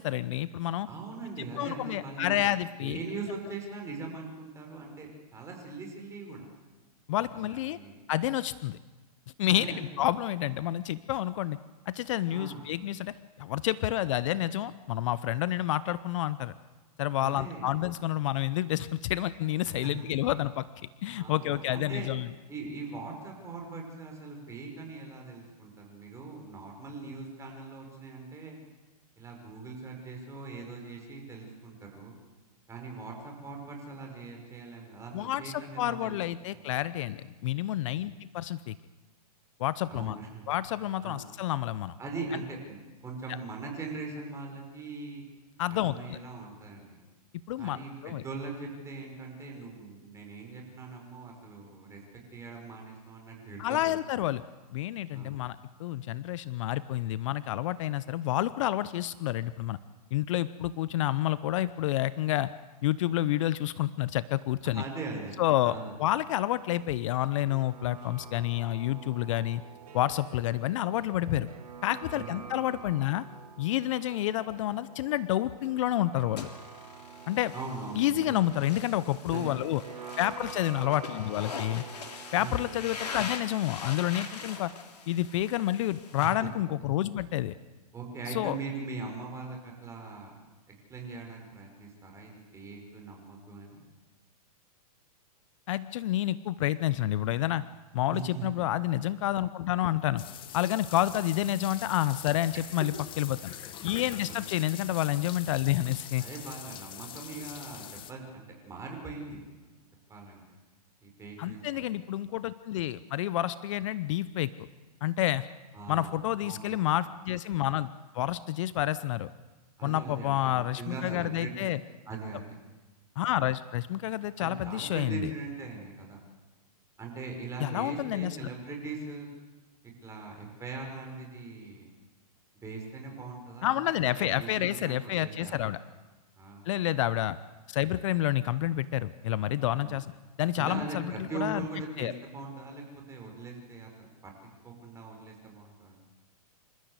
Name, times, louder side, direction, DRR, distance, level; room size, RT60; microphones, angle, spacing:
voice 1, 0.0-0.9 1.6-3.0 7.1-7.8 8.1-8.8 9.4-11.6 11.9-13.1 13.4-16.5 17.0-20.6 21.0-22.3 35.1-38.8 39.6-40.2 40.5-41.9 45.6-46.2 47.5-47.8 48.0-48.2 53.6-54.4 54.7-59.8 60.1-62.5 62.8-64.8 65.4-69.6 69.9-71.5 71.8-73.2 73.6-76.5 77.3-77.5 77.9-79.8 80.2-81.8 82.3-84.7 85.1-87.5 88.3-88.6 95.7-97.6 97.9-100.2 100.5-103.5 103.8-106.2 111.4-114.5 115.0-115.4 115.9-117.9 118.1-119.3 119.8-121.8 123.2-125.3 127.6-128.4 133.6-135.8 136.7-137.4 137.7-140.1 140.4-141.6 142.0-142.1, left 14 dB, 50° left, 16 dB, 0.7 m, -29 dB
voice 2, 0.9-2.4 2.8-6.5 7.3-8.0 9.5-10.0 12.3-12.6 17.2-17.7 19.7-19.9 21.2-22.1 22.5-28.6 29.2-32.1 32.7-36.2 37.9-38.1 39.9-40.5 41.0-41.2 42.0-45.2 45.7-47.0 47.6-52.0 52.3-54.0 55.1-55.4 64.7-66.0 72.1-72.5 77.5-78.4 79.3-79.5 82.4-82.7 86.2-86.5 87.9-90.4 90.9-93.8 98.1-98.4 100.9-101.0 102.5-103.1 104.2-104.4 106.2-109.5 110.1-110.4 111.0-111.8 115.7-116.9 119.8-121.7 122.1-122.6 124.4-126.2 127.0-129.3 130.0-131.9 132.6-133.8 134.2-135.7 136.4-136.9 139.8-140.0 140.6-144.3 144.6-146.0, right 4 dB, 15° right, 1 dB, 5.4 m, -41 dB
sound 1, 66.7-82.9, right 7 dB, 75° right, 1.7 m, -48 dB
sound 2, 76.4-86.3, left 5 dB, 85° left, 3.2 m, -42 dB
sound 3, 100.2-108.1, left 11 dB, 25° left, 1.3 m, -44 dB
27.0 x 14.0 x 8.2 m, 1.2 s
hypercardioid pair, 130°, 20 cm